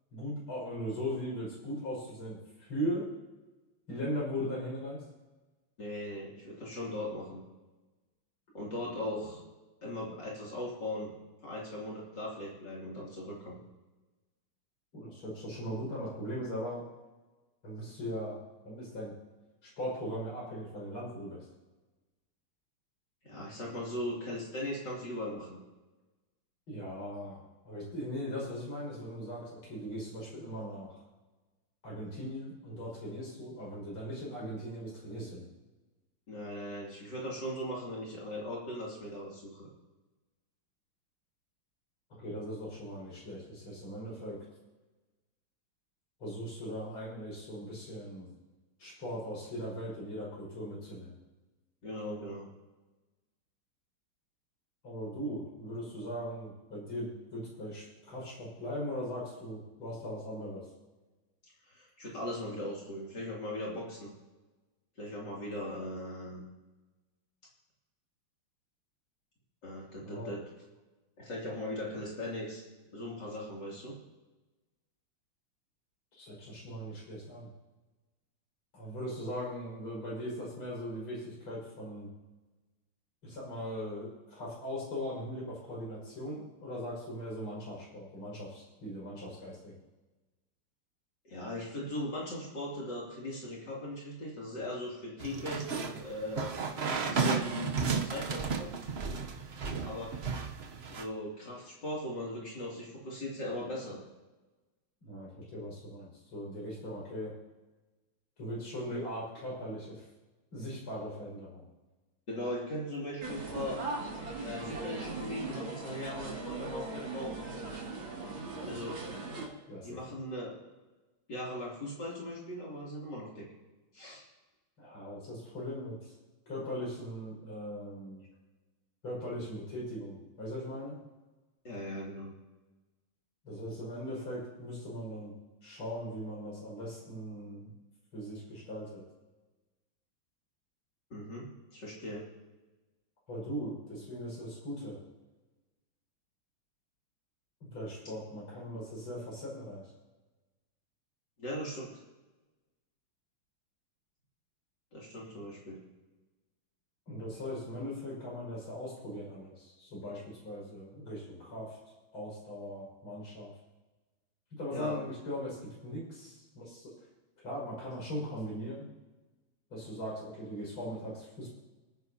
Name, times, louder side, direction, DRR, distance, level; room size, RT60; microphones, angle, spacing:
voice 1, 0.1-3.1 3.9-5.0 14.9-16.8 17.6-18.4 18.6-19.1 19.6-21.4 26.7-31.0 31.8-35.5 42.2-44.4 46.2-48.3 48.8-51.2 54.8-60.7 70.0-70.3 76.1-77.5 78.7-82.1 83.2-89.8 105.0-107.3 108.4-110.0 110.5-111.6 119.7-120.0 124.8-126.1 126.5-128.3 129.0-131.0 133.4-135.3 135.6-137.7 138.1-139.0 143.3-145.0 147.6-149.8 157.1-161.8 162.1-163.5 164.5-166.9 167.4-168.9 169.7-171.5, equal, 75° left, -5 dB, 6.3 m, -39 dB
voice 2, 5.8-7.4 8.5-9.4 9.8-11.1 11.4-13.6 23.2-25.6 36.3-39.7 51.8-52.5 61.7-64.1 65.0-66.5 69.6-70.4 71.2-72.6 72.9-74.0 91.3-96.5 97.1-97.8 98.0-98.7 99.8-100.2 100.9-104.0 112.3-113.8 114.4-117.4 118.7-119.0 119.8-120.5 121.3-123.5 123.9-124.2 131.7-132.3 141.1-142.2 151.4-151.9 154.9-155.8 164.7-165.0, left 1 dB, 55° left, -4 dB, 3.6 m, -39 dB
sound 1, 95.2-101.0, right 5 dB, 50° right, 0.8 m, -33 dB
sound 2, 113.2-119.5, right 3 dB, 70° right, 3.4 m, -39 dB
26.0 x 10.0 x 2.9 m, 1.2 s
omnidirectional pair, 2.3 m